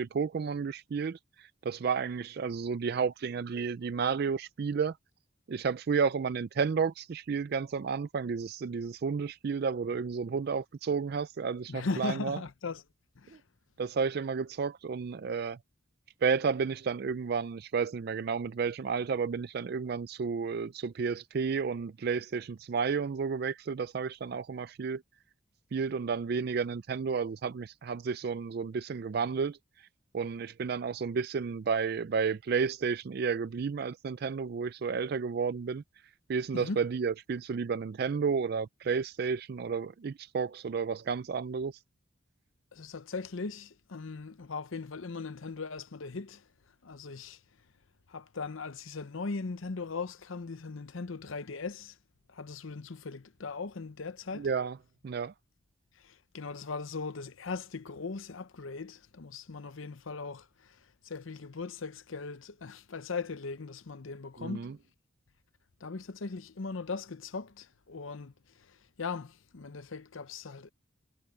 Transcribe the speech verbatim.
Pokémon gespielt. Das war eigentlich also so die Hauptdinger, die, die Mario-Spiele. Ich habe früher auch immer Nintendogs gespielt, ganz am Anfang, dieses, dieses Hundespiel da, wo du irgendwie so einen Hund aufgezogen hast, als ich noch klein war. Das, das habe ich immer gezockt und äh, später bin ich dann irgendwann, ich weiß nicht mehr genau mit welchem Alter, aber bin ich dann irgendwann zu, zu P S P und PlayStation zwei und so gewechselt. Das habe ich dann auch immer viel gespielt und dann weniger Nintendo. Also es hat mich, hat sich so ein, so ein bisschen gewandelt. Und ich bin dann auch so ein bisschen bei, bei PlayStation eher geblieben als Nintendo, wo ich so älter geworden bin. Wie ist denn das mhm. bei dir? Spielst du lieber Nintendo oder PlayStation oder Xbox oder was ganz anderes? Also tatsächlich ähm, war auf jeden Fall immer Nintendo erstmal der Hit. Also ich habe dann, als dieser neue Nintendo rauskam, dieser Nintendo drei D S, hattest du den zufällig da auch in der Zeit? Ja, ja. Genau, das war so das erste große Upgrade. Da musste man auf jeden Fall auch sehr viel Geburtstagsgeld beiseite legen, dass man den bekommt. Mhm. Da habe ich tatsächlich immer nur das gezockt. Und ja, im Endeffekt gab es halt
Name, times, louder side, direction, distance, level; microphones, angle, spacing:
voice 1, 0.0-5.0 5.5-12.4 13.3-13.4 13.8-15.6 16.2-25.0 25.7-29.9 30.1-35.8 36.3-41.8 54.4-54.8 55.0-55.3 64.4-64.8, right 5 dB, 50° right, 0.4 m, -32 dB
voice 2, 11.7-12.8 13.2-13.4 36.5-36.8 42.7-46.4 46.8-47.4 48.1-52.0 52.3-54.5 56.0-60.8 61.0-64.8 65.8-68.3 68.7-70.7, left 4 dB, 75° left, 0.8 m, -39 dB
head